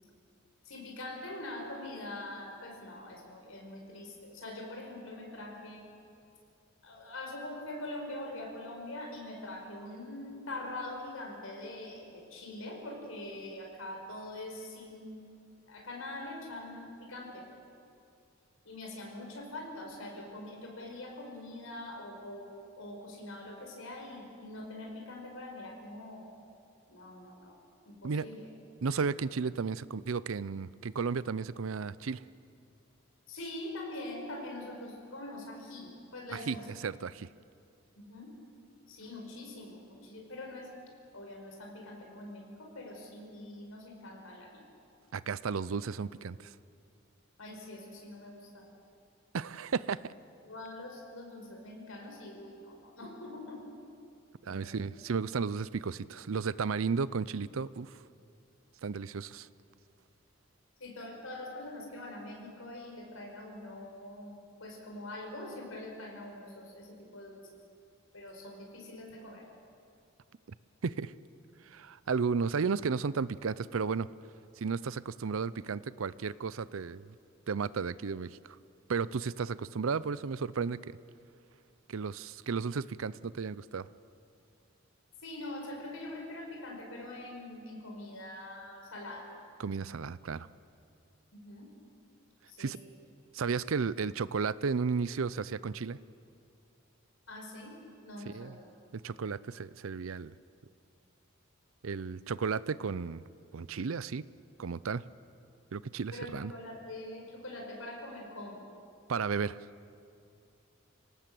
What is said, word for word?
Sí, picante, una comida, pues no, es muy, es muy triste. O sea, yo, por ejemplo, me traje, a- hace poco fui a Colombia, volví a Colombia y me traje un tarrado gigante de, de chile, porque acá todo es sin, acá nada le echan picante. Y me hacía mucha falta, o sea, yo comía, yo pedía comida o, o, o cocinaba lo que sea y, y no tener picante para mí era como, no, no, no, Mira, imposible. no sabía que en Chile también se comía, digo que en, que en Colombia también se comía chile. Sí, también, también nosotros comemos ají, pues le Ají, decimos es cierto, ají. ujú. Sí, muchísimo, muchísimo, pero no es, obvio, no es tan picante como en México, pero sí nos encanta el ají. Acá hasta los dulces son picantes. Ay, sí, eso sí no me gusta. Todos los, los dulces mexicanos, sí, uy, no, no, no. A mí sí, sí me gustan los dulces picositos. Los de tamarindo con chilito, uff, están deliciosos. Sí, to- todas las personas que van a México y le traen a uno, pues como algo, siempre le traen a uno esos, ese tipo de dulces, pero son difíciles de comer. Algunos. Hay unos que no son tan picantes, pero bueno, si no estás acostumbrado al picante, cualquier cosa te, te mata de aquí de México. Pero tú sí estás acostumbrada, por eso me sorprende que, que los, que los dulces picantes no te hayan gustado. Sí, no, o sea, creo que yo prefiero el picante, pero en, en comida salada. Comida salada, claro. Ujú. Sí, Sí, sa- sí. ¿sabías que el, el chocolate en un inicio se hacía con chile? Ah, sí, no, Sí, no el, sabía. el chocolate se servía el, el chocolate con, con chile, así, como tal. Creo que chile Pero serrano. chocolate, chocolate para comer, ¿cómo? Para beber.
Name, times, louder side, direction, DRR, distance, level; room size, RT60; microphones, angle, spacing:
voice 1, 0.6-5.8 6.8-15.3 15.7-17.4 18.6-22.5 22.8-26.2 26.9-27.5 27.8-28.5 33.3-36.7 38.0-38.3 38.9-40.7 41.1-44.6 47.4-48.6 50.4-53.6 54.4-54.7 60.8-67.4 68.1-69.4 85.2-89.3 91.4-91.7 92.5-92.7 97.3-98.6 106.1-108.6, left 1 dB, 85° left, 1 dB, 5.1 m, -44 dB
voice 2, 28.8-32.2 36.3-36.6 36.8-37.3 45.1-46.5 49.3-50.0 54.5-57.9 58.8-59.5 70.8-71.1 71.7-74.1 74.6-77.1 77.5-78.4 78.9-81.0 81.9-83.9 89.6-90.5 92.6-92.8 93.3-96.0 98.3-98.5 99.0-100.3 101.8-103.2 103.5-104.2 104.6-105.0 105.7-106.5 109.1-109.6, right 5 dB, 80° right, 18 dB, 0.5 m, -33 dB
25.5 x 18.0 x 7.8 m, 2.4 s
head